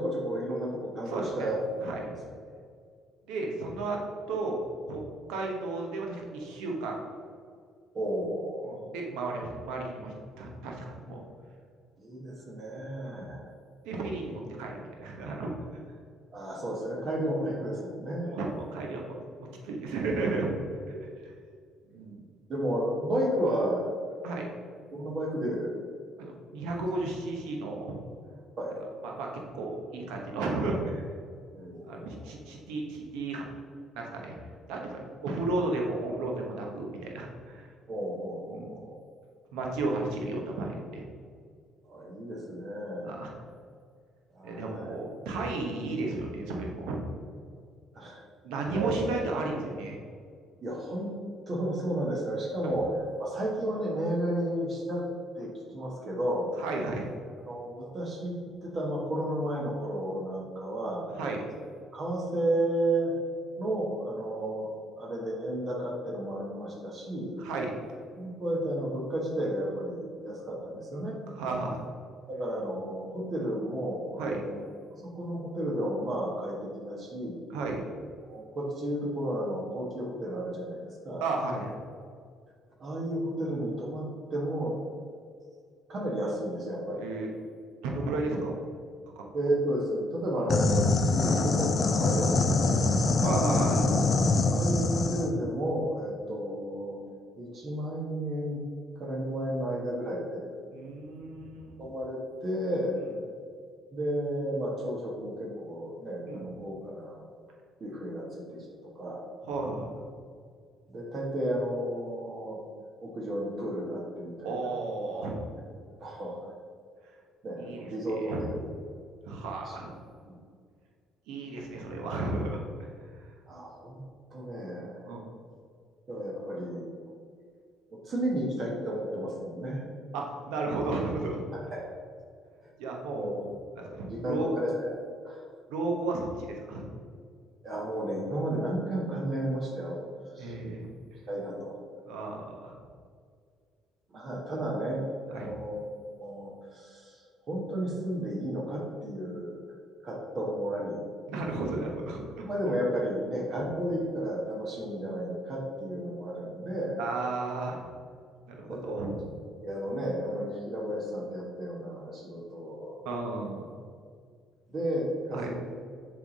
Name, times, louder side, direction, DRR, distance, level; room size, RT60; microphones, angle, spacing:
voice 1, 0.0-1.6 2.1-2.2 7.9-8.8 12.0-13.5 16.3-18.3 22.5-23.9 24.9-25.7 28.6-28.7 31.5-32.3 37.9-39.0 41.9-43.2 44.3-44.9 47.9-48.2 48.7-49.1 50.6-51.1 51.5-52.9 53.2-55.0 55.4-56.5 57.5-61.0 61.9-63.2 63.6-67.3 68.1-71.2 72.3-74.6 74.9-77.4 78.3-81.2 82.8-84.8 85.9-87.1 89.3-93.4 94.5-97.0 97.4-98.6 98.9-100.5 101.8-103.0 103.9-107.2 107.8-108.6 108.9-109.3 110.9-112.6 113.0-114.7 116.0-116.5 117.4-118.7 119.6-119.9 120.3-120.4 123.5-124.0 124.3-125.1 126.1-126.9 127.9-129.8 131.5-131.8 133.1-133.4 134.1-134.9 135.2-135.4 137.6-140.0 140.3-140.5 141.3-141.8 144.1-145.8 146.2-147.2 147.5-149.6 150.0-151.1 152.4-157.0 158.7-159.1 159.6-163.0 164.7-165.6, right 1 dB, 50° right, -2 dB, 1.4 m, -32 dB
voice 2, 1.1-1.5 1.8-2.2 3.3-4.0 4.3-4.6 4.9-5.0 5.3-7.0 8.6-11.2 13.0-13.2 13.8-15.5 18.2-20.5 20.9-21.3 21.9-22.2 24.2-24.5 26.2-28.0 29.0-29.3 29.5-31.0 31.9-33.4 33.9-34.4 34.7-37.7 38.5-38.7 39.5-41.0 43.0-43.3 44.4-47.0 48.4-50.0 56.6-57.0 61.1-61.4 67.4-67.7 71.3-71.8 74.2-74.4 77.5-77.9 81.2-81.7 87.0-87.3 87.8-88.5 89.2-89.3 93.2-93.9 100.7-101.8 106.3-106.4 109.4-109.9 114.4-115.4 117.6-117.9 118.2-118.5 119.3-119.9 121.3-122.6 125.1-125.2 130.1-131.4 132.8-133.4 133.8-134.5 135.7-136.9 140.4-140.9 142.1-142.7 145.3-145.5 151.3-152.4 157.0-157.8 158.5-159.2 163.0-163.7 165.3-165.5, right 3 dB, 80° right, 1 dB, 1.0 m, -33 dB
sound 1, 90.5-95.3, left 3 dB, 45° left, 0.6 m, -24 dB
7.0 x 3.5 x 4.1 m, 2.1 s
hypercardioid pair, 60°, 0 cm